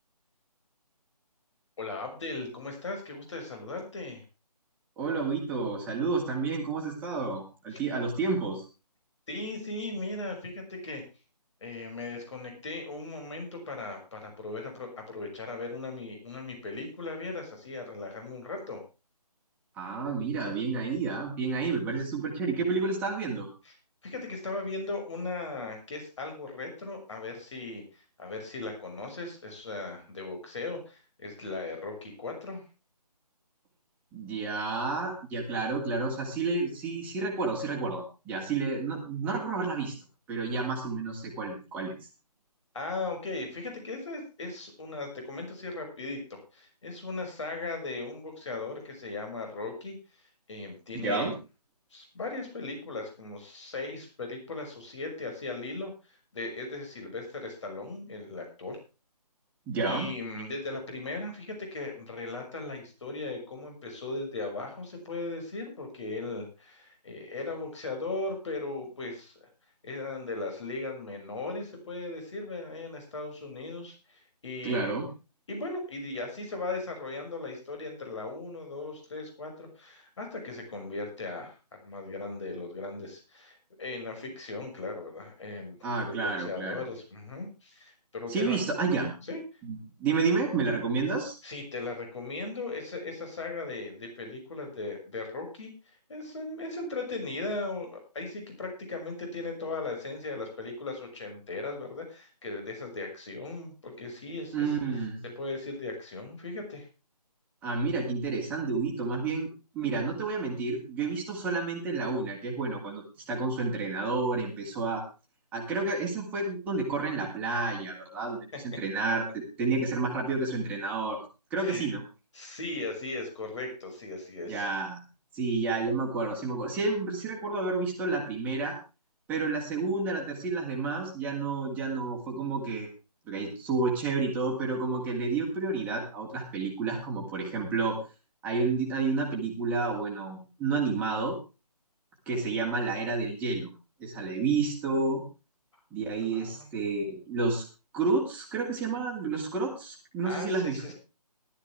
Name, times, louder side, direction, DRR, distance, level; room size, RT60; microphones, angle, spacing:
voice 1, 1.8-4.2 7.7-7.8 9.3-11.0 11.6-18.8 23.6-23.7 24.0-32.6 42.7-49.9 50.5-51.3 51.9-58.8 59.9-69.3 69.8-75.1 75.5-88.6 89.3-89.4 91.4-95.7 96.1-104.7 105.4-106.8 118.5-118.6 121.6-122.0 122.3-124.7 142.3-142.5 146.3-146.7 150.3-150.9, left 3 dB, 45° left, 3 dB, 6.3 m, -38 dB
voice 2, 5.0-8.6 19.8-23.5 34.1-39.9 40.3-41.9 50.9-51.3 59.7-60.1 74.6-75.1 85.8-86.8 88.3-89.1 89.6-91.4 104.5-105.2 107.6-109.5 109.7-115.0 115.5-121.2 121.5-122.0 124.5-125.0 125.3-128.8 129.3-132.9 133.3-138.0 138.4-141.3 142.3-143.7 144.0-145.2 145.9-147.6 147.9-150.8, right 4 dB, 5° right, -2 dB, 2.5 m, -30 dB
16.0 x 13.0 x 3.4 m, 0.30 s
figure-of-eight pair, 160°, 21 cm